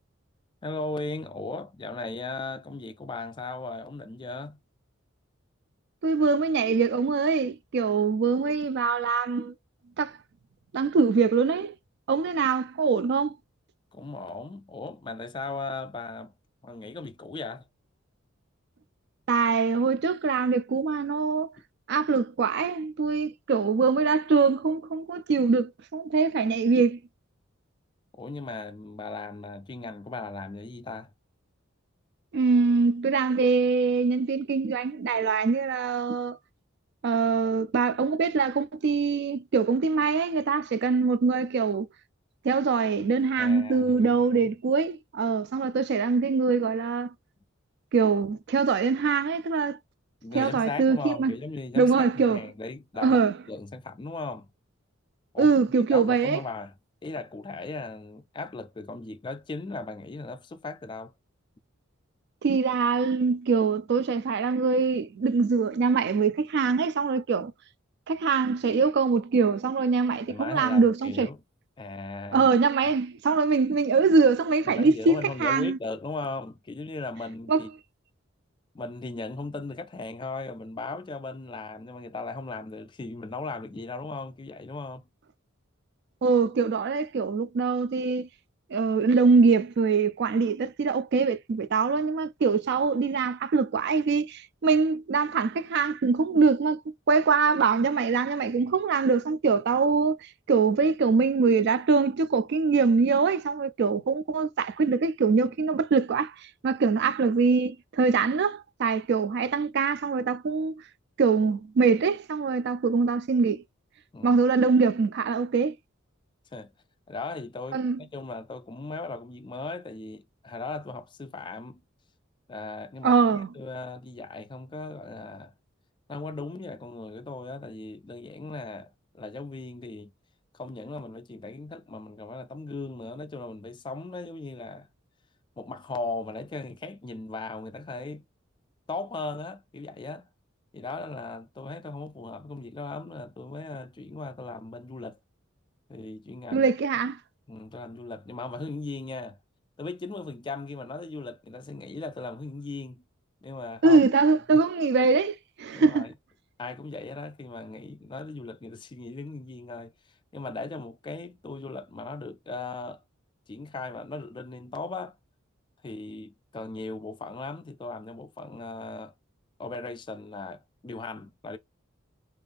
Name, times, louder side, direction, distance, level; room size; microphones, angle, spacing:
voice 1, 0.6-4.6 13.9-16.3 16.6-17.6 28.2-31.1 43.4-44.4 50.2-54.5 55.3-55.5 55.9-56.7 57.0-61.1 70.3-71.4 71.8-72.5 74.7-77.7 78.7-85.0 114.1-114.4 116.5-116.7 117.1-121.8 122.5-125.5 126.1-128.9 129.1-130.1 130.5-134.9 135.6-138.2 138.9-140.3 140.7-145.2 145.9-146.7 147.5-149.4 149.8-153.0 153.4-154.0 154.5-154.6 155.7-156.1 156.6-159.9 160.3-163.0 163.5-165.2 165.8-169.1 169.6-171.6, left 3 dB, 25° left, 0.3 m, -37 dB
voice 2, 6.0-9.5 10.0-10.1 10.7-11.7 12.1-13.3 19.3-21.5 21.9-27.0 32.3-36.4 37.0-41.9 42.4-47.1 47.9-49.8 50.3-51.3 51.8-52.5 53.0-53.3 55.4-56.4 62.4-67.5 68.1-71.3 72.3-75.8 77.5-77.6 86.2-88.3 88.7-96.8 97.1-106.3 106.6-110.8 111.2-113.6 114.2-115.7 117.7-118.0 123.0-123.5 146.5-147.2 153.8-156.1, right 4 dB, 55° right, 0.3 m, -23 dB
3.5 x 2.4 x 3.5 m
head